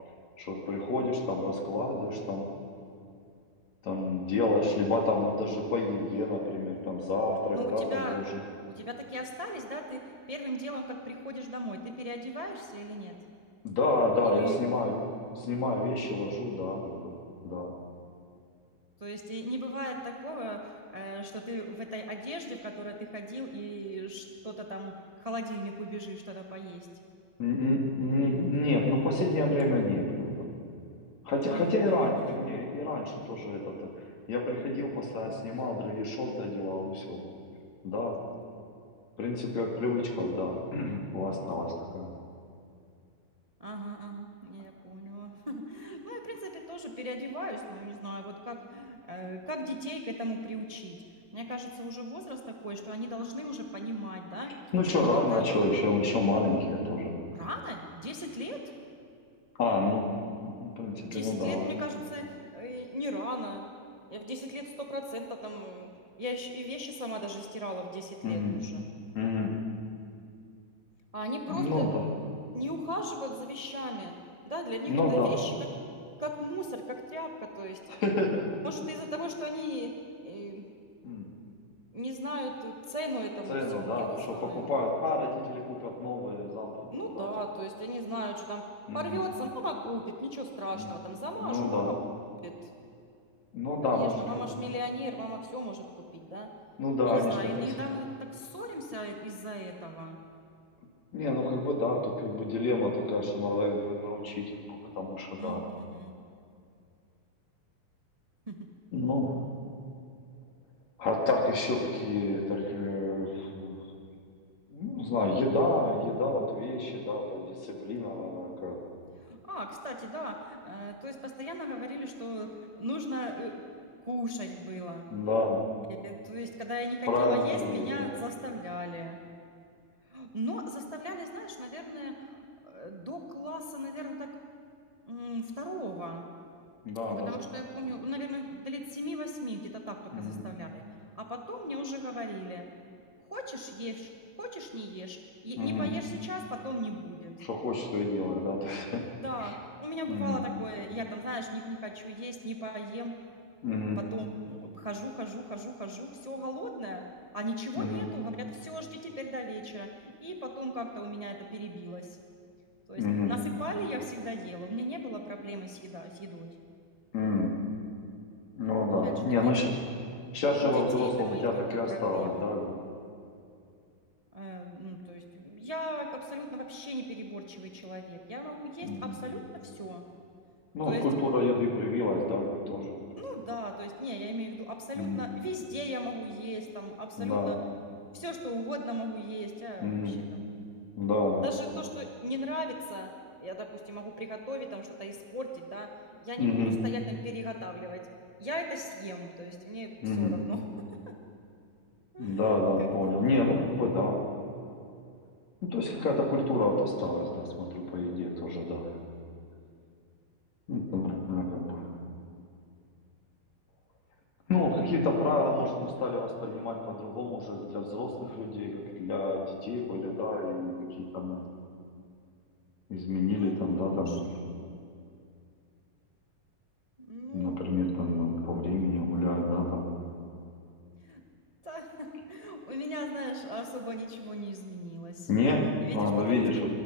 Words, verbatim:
Что приходишь, там раскладываешь, там, там делаешь, либо там даже по еде, например, там завтрак, ну, да, у тебя, там уже. У тебя такие остались, да? Ты первым делом, как приходишь домой, ты переодеваешься или нет? Да, да, или... я снимаю, снимаю вещи, ложу, да, да. То есть не бывает такого, что ты в этой одежде, в которой ты ходил, и что-то там к холодильнику бежишь, что-то поесть? Нет, ну в последнее время нет. Хотя, хотя и раньше, и, и раньше тоже это, я приходил, постоянно снимал, другие шорты одевал, и все. Да, в принципе, привычка, да, у вас осталась такая. Ага, ага, я поняла. Ну, я, в принципе, тоже переодеваюсь, но не знаю, вот как, э, как детей к этому приучить. Мне кажется, уже возраст такой, что они должны уже понимать, да? Ну что, рано начал, еще, еще маленькие тоже. Рано? десять лет? А, ну, в принципе, десять ну, лет, да. Мне кажется, не рано. Я в десять лет сто процентов там... Я еще и вещи сама даже стирала в десять лет mm-hmm. уже. Mm-hmm. А они просто ну, да. не ухаживают за вещами. Да, для них ну, это да. вещи как, как мусор, как тряпка, то есть. Может, из-за того, что они э, не знают цену этому. Цену, да, что покупают, а родители купят новые завтра. Ну да, то есть они знают, что там порвется, мама купит, ничего страшного, там замажу, ну, мама да. купит. Ну да. Конечно, мама ж миллионер, мама все может купить, да? Ну да. Не знаю, иногда мы так ссоримся из-за этого. Не, ну как бы да, тут как бы дилемма такая, что надо научить, ну, потому что да. Ну, а так еще такие, так, не знаю, еда, еда, вот вещи, да, дисциплина, как. А, кстати, да, то есть постоянно говорили, что нужно кушать было. Да. То есть, когда я не хотела Правильно. есть, меня заставляли. Но заставляли, знаешь, наверное, до класса, наверное, так, второго. Да, Потому да. что я помню, наверное, до лет семи-восьми где-то так только mm-hmm. заставляли. А потом мне уже говорили, хочешь ешь, хочешь не ешь. Е- mm-hmm. Не поешь сейчас, потом не будет. Что хочешь, то и делай, да? Да. У меня бывало mm-hmm. такое, я там, знаешь, не, не хочу есть, не поем. Mm-hmm. Потом хожу, хожу, хожу, хожу, все голодная, а ничего mm-hmm. нету. Говорят, все, жди теперь до вечера. И потом как-то у меня это перебилось. То есть mm-hmm. насыпали я всегда ела, у меня не было проблемы с, еда, с едой. Mm-hmm. Ну да. Опять же, не, ну сейчас, сейчас же во взрослом я так и осталось, да? Э, ну, то есть я абсолютно вообще не переборчивый человек. Я могу есть mm-hmm. абсолютно все. Ну, то культура есть... еды привилась, да, тоже. Ну да, то есть, не, я имею в виду, абсолютно mm-hmm. везде я могу есть, там, абсолютно да. все, что угодно могу есть, а mm-hmm. вообще там. Да. Даже то, что не нравится, я, допустим, могу приготовить, там, что-то испортить, да, я не mm-hmm. буду стоять там переготавливать. Я это съем, то есть, мне mm-hmm. все равно. Да, да, понял. Не, ну, как бы, да. Ну, то есть, какая-то культура вот осталась, да, смотрю, по еде тоже, да. Ну, какие-то правила, может, мы стали воспринимать по-другому уже для взрослых людей, как для детей были, да, и какие-то мы изменили там, да, там, например, там, по времени гулять, да, там. У меня, знаешь, особо ничего не изменилось. Нет? А, ну видишь.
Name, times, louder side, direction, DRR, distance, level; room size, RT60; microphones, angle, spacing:
voice 1, 0.4-2.5 3.8-8.4 13.6-15.0 15.4-17.2 17.4-17.8 27.4-30.5 31.3-33.9 34.3-37.2 37.8-38.2 39.2-42.1 54.7-57.2 59.6-60.1 60.4-61.7 68.2-68.6 69.2-69.5 71.5-72.0 74.9-75.3 77.9-78.5 81.0-81.3 83.5-86.7 87.2-87.3 88.9-89.2 90.8-90.9 91.4-91.9 93.5-94.2 96.8-97.7 101.1-105.6 108.9-109.4 111.0-113.8 114.7-118.8 125.1-125.6 127.1-128.1 136.8-137.3 140.1-140.5 145.6-145.9 147.4-149.0 150.1-150.4 153.6-154.0 157.8-158.1 163.0-163.3 167.1-167.5 168.6-169.7 170.3-172.8 178.8-179.2 180.7-183.0 185.0-185.2 187.2-187.6 189.8-190.3 191.0-191.5 196.4-196.8 200.0-200.4 202.2-204.2 205.6-209.0 210.7-212.0 214.5-221.5 222.9-224.2 227.3-229.9 235.3-236.7, left 2 dB, 65° left, 1 dB, 3.7 m, -29 dB
voice 2, 7.5-8.2 8.7-13.1 14.1-14.6 19.0-26.9 29.2-29.3 31.4-32.4 35.5-35.7 43.6-51.0 51.3-54.5 55.0-55.4 57.3-58.6 61.0-63.6 64.1-65.9 66.2-68.9 71.1-71.9 72.5-74.1 74.4-75.5 76.2-77.8 78.6-79.9 80.2-80.6 81.0-81.3 81.9-84.7 86.9-88.6 88.9-91.9 92.4-92.7 93.8-96.5 97.0-100.2 105.4-106.1 108.5-108.7 119.2-123.5 124.0-125.0 126.0-129.2 130.1-134.3 135.1-136.2 137.1-140.8 141.1-142.6 143.2-144.1 144.4-145.2 145.4-147.5 149.2-149.5 149.8-153.1 153.9-157.0 157.3-162.2 162.9-166.5 169.0-169.2 169.6-169.7 170.6-171.6 171.9-172.5 174.3-180.0 180.8-181.0 183.2-187.6 188.1-190.4 191.4-193.1 193.4-195.9 196.2-198.0 198.4-200.6 202.1-202.9 203.3-203.5 223.4-223.5 224.0-224.4 227.0-227.6 231.0-231.2 231.6-235.3 235.8-236.5, equal, 35° right, 2 dB, 0.6 m, -38 dB
25.0 x 23.5 x 6.1 m, 2.4 s
omnidirectional pair, 3.4 m